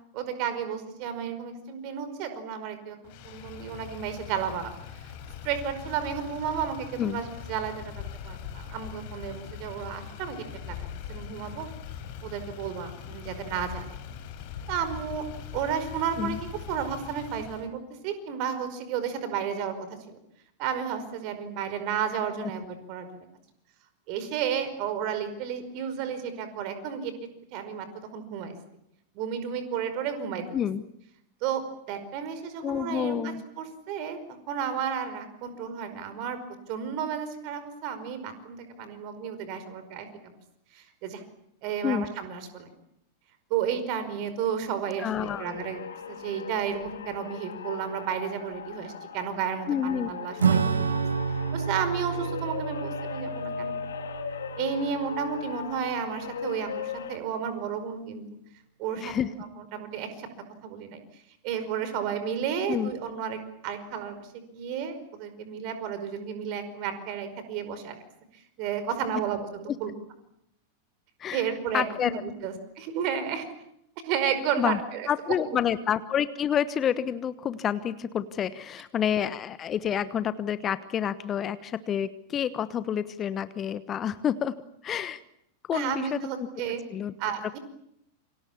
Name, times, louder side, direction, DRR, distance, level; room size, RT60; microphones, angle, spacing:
voice 1, 0.1-5.1 5.4-11.7 12.2-13.9 14.7-15.2 15.5-20.2 20.6-23.1 24.1-27.1 27.5-27.9 28.1-28.5 29.1-30.6 31.4-31.6 31.9-36.4 36.7-40.3 40.7-41.2 41.6-42.7 43.5-45.8 46.1-50.9 51.5-53.7 54.6-58.2 58.8-60.3 60.6-61.0 61.4-67.9 68.3-69.9 71.3-73.4 74.0-75.1 75.4-75.6 85.7-86.8 87.2-87.6, right 8 dB, 45° right, 10 dB, 5.1 m, -32 dB
Motor vehicle (road), 3.0-17.7, left 8 dB, 45° left, 4.2 m, -41 dB
voice 2, 32.6-33.4 41.8-42.0 45.0-45.5 49.7-50.1 59.0-59.3 62.7-62.9 69.7-69.8 71.2-71.4 71.7-72.1 74.6-74.8 75.1-84.6 84.8-85.2 85.7-86.5 86.9-87.1, left 9 dB, 25° left, 15 dB, 1.2 m, -28 dB
sound 1, 45.2-57.2, left 7 dB, 65° left, 2.6 m, -38 dB
Acoustic guitar / Strum, 50.4-56.3, right 6 dB, 70° right, 1.6 m, -30 dB
28.5 x 26.0 x 7.3 m, 0.78 s
figure-of-eight pair, 90°, 0 cm